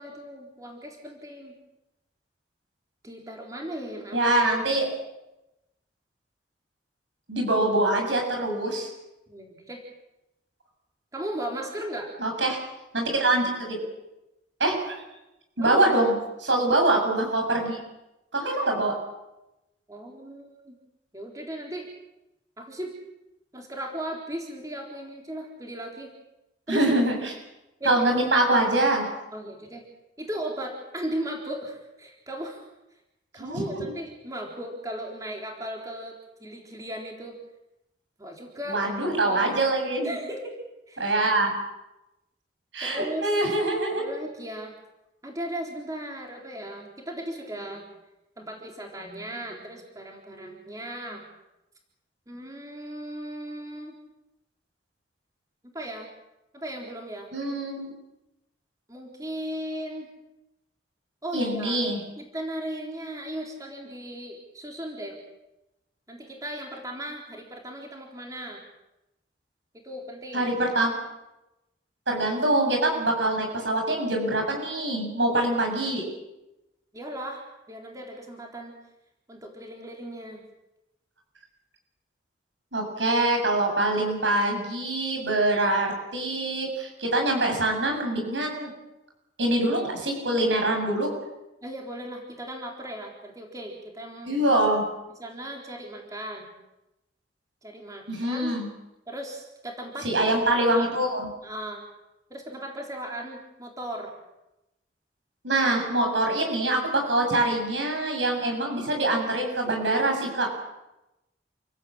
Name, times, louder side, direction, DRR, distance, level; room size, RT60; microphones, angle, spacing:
voice 1, 0.0-1.6 3.0-4.3 9.3-9.8 11.1-12.1 15.6-16.0 19.9-20.8 21.1-21.9 22.6-22.9 23.5-26.1 26.7-26.9 27.8-28.0 29.3-29.8 30.2-32.6 33.3-37.3 38.2-39.5 40.0-40.6 40.9-41.0 42.8-43.3 44.0-44.7 45.2-47.9 48.4-51.2 52.3-53.9 55.6-56.1 56.5-57.3 58.9-60.1 61.2-61.8 62.2-65.2 66.1-68.6 69.7-70.5 76.9-77.4 77.7-78.7 79.3-80.4 91.6-94.3 95.2-96.5 97.6-98.6 99.1-100.1 100.4-100.9 101.4-101.8 102.3-104.1, right 1 dB, 20° right, 0 dB, 4.0 m, -37 dB
voice 2, 4.1-4.9 7.3-8.9 12.2-12.6 12.9-13.8 14.6-15.0 15.6-17.8 18.3-18.9 26.7-27.4 27.8-29.1 33.4-33.9 38.7-40.2 41.0-41.5 42.7-44.0 57.3-57.9 61.3-62.0 70.3-70.9 72.1-76.0 82.7-88.7 89.4-91.1 94.3-94.8 98.1-98.7 100.0-101.3 105.4-110.5, right 1 dB, 90° right, 3 dB, 7.8 m, -24 dB
29.0 x 16.5 x 8.9 m, 0.95 s
head